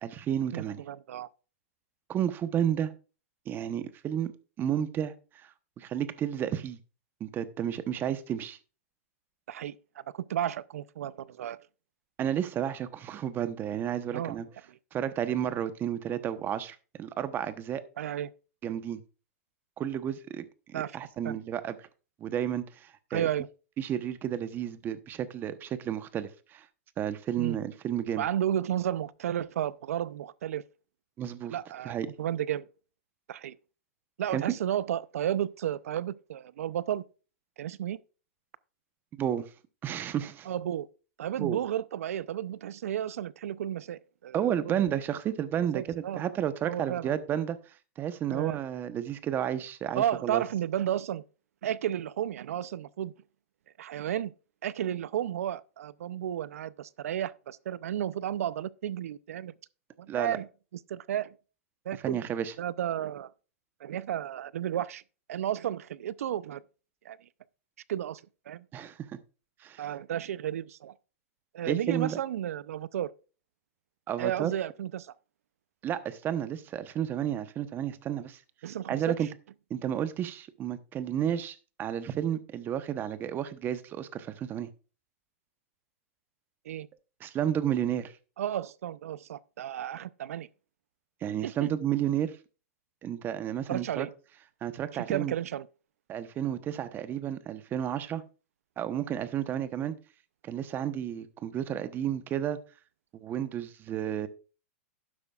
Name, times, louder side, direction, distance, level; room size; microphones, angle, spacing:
voice 1, 0.0-0.8 2.1-2.9 3.5-5.5 5.8-6.8 7.2-8.6 12.2-14.5 14.9-17.8 18.6-19.0 19.8-21.9 22.2-23.3 23.8-26.7 27.0-28.3 31.2-31.6 31.8-32.1 34.3-34.4 39.2-39.5 39.8-40.5 41.4-41.6 44.3-47.6 48.0-50.4 60.1-60.4 61.9-62.5 68.7-69.0 69.6-69.9 71.7-72.2 74.1-74.5 75.8-78.4 78.9-79.3 79.7-84.7 87.2-88.1 91.2-92.3 93.0-94.1 94.6-95.3 96.1-98.2 98.8-100.0 100.4-102.6 103.1-104.3, right 10 dB, 25° right, 0.9 m, -32 dB
voice 2, 0.5-1.3 9.5-11.6 14.1-14.4 14.7-14.8 18.0-18.3 20.7-21.0 21.2-21.4 23.1-23.5 27.4-27.6 28.2-30.6 31.5-32.7 33.3-33.6 34.2-37.0 37.6-38.0 40.5-40.9 41.2-45.0 45.6-46.2 46.7-47.1 48.3-48.6 50.0-51.2 51.6-53.1 53.8-54.3 54.6-59.5 60.0-60.5 60.9-61.3 61.9-62.2 62.6-63.3 63.8-65.0 65.3-66.6 67.0-67.2 67.9-68.2 68.5-68.7 69.8-70.9 71.5-73.1 74.2-75.1 78.6-79.2 86.7-86.9 88.4-90.5 91.4-91.7 93.7-94.1 94.9-95.7, right 11 dB, 80° right, 0.6 m, -33 dB
12.5 x 9.7 x 2.4 m
hypercardioid pair, 130°, 8 cm